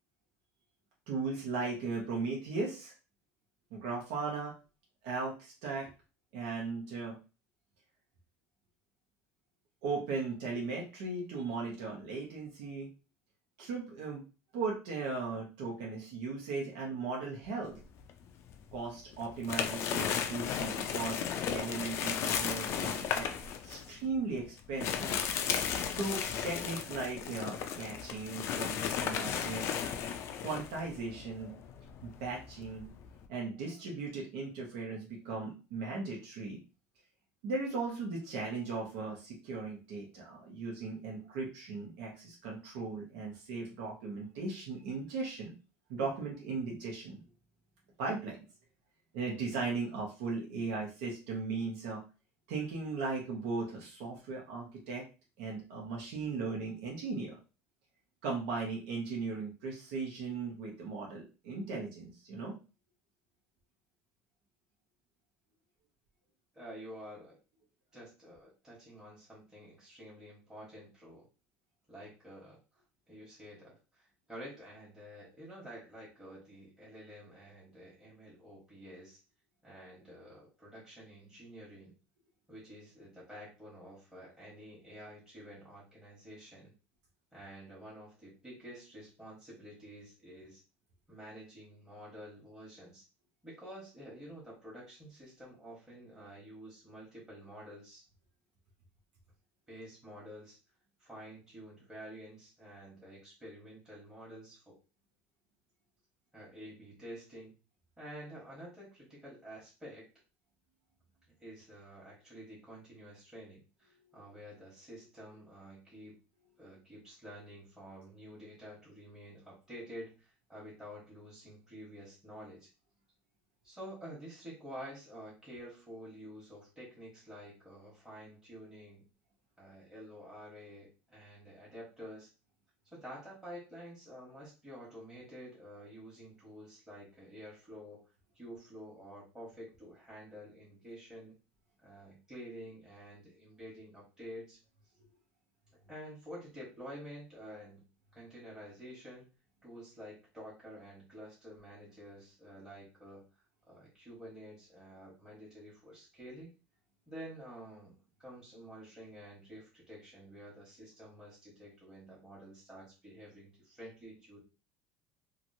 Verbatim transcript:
Tools like uh, Prometheus, Grafana, ElkStack, and uh, Open Telemetry to monitor latency, throughput, uh, tokens usage, and model health. Cost optimization because telemetry controls are extremely expensive. So techniques like uh, caching, quantization, batching, and distributed interference become mandatory. There is also the challenge of uh, securing data using encryption, access control, and safe documentation ingestion, document indigestion pipelines. Uh, designing a full A I system means uh, thinking like both a software architect and a machine learning engineer, combining engineering precision with model intelligence, you know? Uh, you are uh, just uh, touching on something extremely important, bro. Like uh, you said, uh, correct. And uh, you know that like uh, the L L M and uh, MLOps and uh, production engineering, which is uh, the backbone of uh, any A I-driven organization. And one of the biggest responsibilities is managing model versions because uh, you know the production system often uh, use multiple models, base models, fine-tuned variants, and uh, experimental models for uh, A B testing. And another critical aspect is uh, actually the continuous training, uh, where the system uh, keep uh, keeps learning from new data to remain updated uh, without losing previous knowledge. So uh, this requires uh, careful use of techniques like uh, fine tuning, uh, LORA, and adapters. So data pipelines uh, must be automated uh, using tools like uh, Airflow, Qflow, or Perfect to handle ingestion, uh, clearing, and embedding updates. And for the deployment uh, and containerization, tools like Docker and cluster managers uh, like uh, uh, Kubernetes are mandatory for scaling. Then uh, comes monitoring and drift detection, where the system must detect when the model starts behaving differently due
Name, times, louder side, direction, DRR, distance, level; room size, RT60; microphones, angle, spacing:
voice 1, 1.1-2.9 3.7-4.5 5.0-5.9 6.3-7.2 9.8-12.9 13.6-14.2 14.5-17.8 18.7-23.3 23.6-25.2 25.9-29.7 30.4-31.5 32.0-32.8 33.3-36.6 37.4-45.5 45.9-47.2 48.0-48.4 49.1-52.0 52.5-55.0 55.4-57.4 58.2-62.5, right 4 dB, 85° right, -3 dB, 0.9 m, -37 dB
sound 1, 17.8-18.7 19.1-33.3, left 8 dB, 50° left, 0.4 m, -35 dB
voice 2, 66.5-67.4 67.9-71.3 71.9-72.6 73.1-79.2 79.6-81.9 82.5-86.7 87.3-90.6 91.1-93.0 93.4-98.0 99.7-100.6 101.0-104.8 106.3-107.5 108.0-110.1 111.4-116.1 116.6-122.7 123.6-129.0 129.6-132.3 132.9-138.0 138.3-141.4 141.8-144.6 145.9-147.8 148.1-149.3 149.6-153.2 153.7-156.5 157.1-164.4, equal, 10° right, -8 dB, 1.2 m, -50 dB
2.9 x 2.4 x 2.6 m, 0.33 s
cardioid pair, 140°, 6 cm